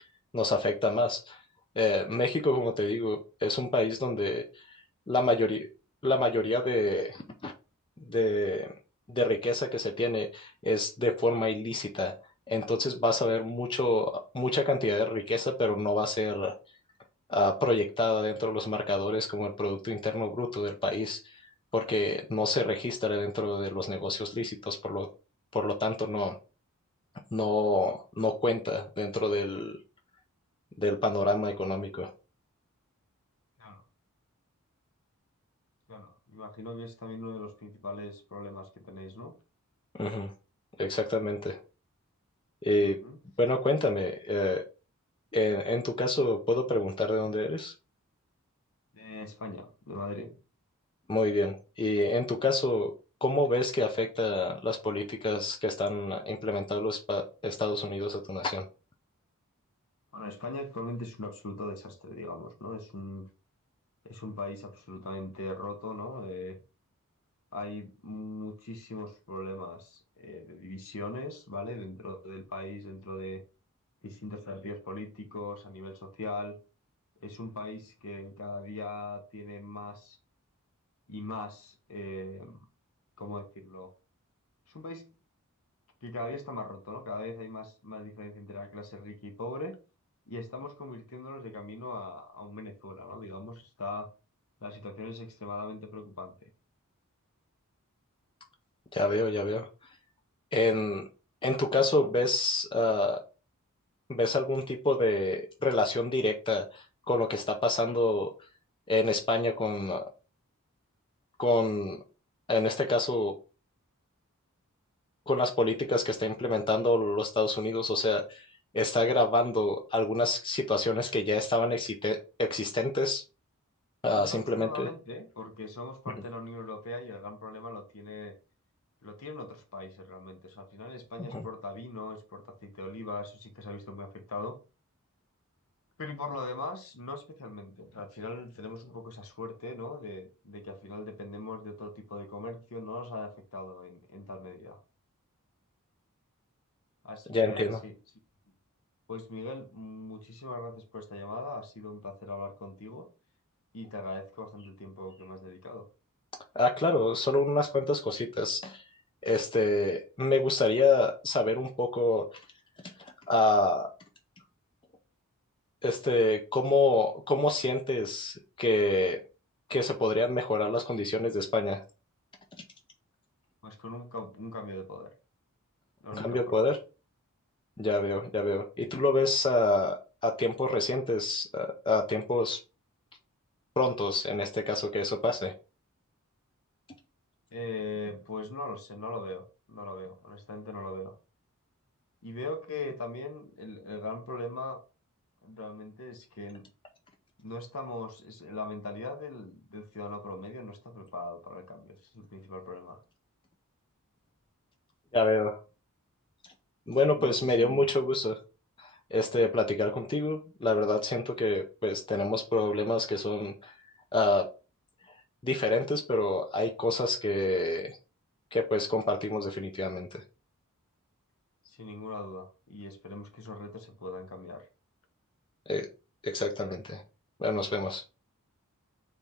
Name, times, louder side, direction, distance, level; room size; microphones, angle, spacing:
voice 1, 0.3-1.4 1.8-4.6 5.1-5.7 6.0-7.5 8.1-8.7 9.1-12.1 12.5-16.5 17.3-21.2 21.7-25.1 25.5-26.3 27.3-29.8 30.8-32.1 40.0-40.3 40.8-41.6 42.6-43.0 43.4-44.6 45.3-47.7 51.1-52.9 53.2-58.6 98.9-99.7 100.5-101.1 101.4-103.2 104.1-108.3 108.9-110.0 111.4-112.0 112.5-113.3 115.3-118.4 118.7-123.2 124.0-124.9 131.2-131.4 147.3-147.8 156.6-158.8 159.2-162.2 163.3-163.9 165.8-169.2 169.7-171.8 176.1-176.8 177.8-179.9 180.2-182.6 183.8-185.5 205.1-205.6 206.9-208.4 209.1-213.7 214.1-214.5 215.4-218.0 218.5-220.2 225.7-225.9 226.2-227.0 227.4-228.0, left 2 dB, 20° left, 0.5 m, -28 dB
voice 2, 35.9-39.4 42.8-43.2 48.9-50.4 60.1-63.3 64.0-66.6 67.5-73.4 74.0-76.6 77.2-80.2 81.1-82.6 83.2-83.9 84.7-85.1 86.0-89.8 90.3-94.1 94.6-96.3 124.1-128.3 129.0-134.6 136.0-144.8 147.0-147.9 149.1-153.1 153.7-155.9 173.6-175.1 176.0-176.6 178.8-178.9 187.5-191.2 192.2-194.8 195.4-196.7 197.4-203.0 207.1-207.9 221.6-224.7, left 2 dB, 70° left, 0.8 m, -40 dB
3.5 x 3.5 x 4.1 m
head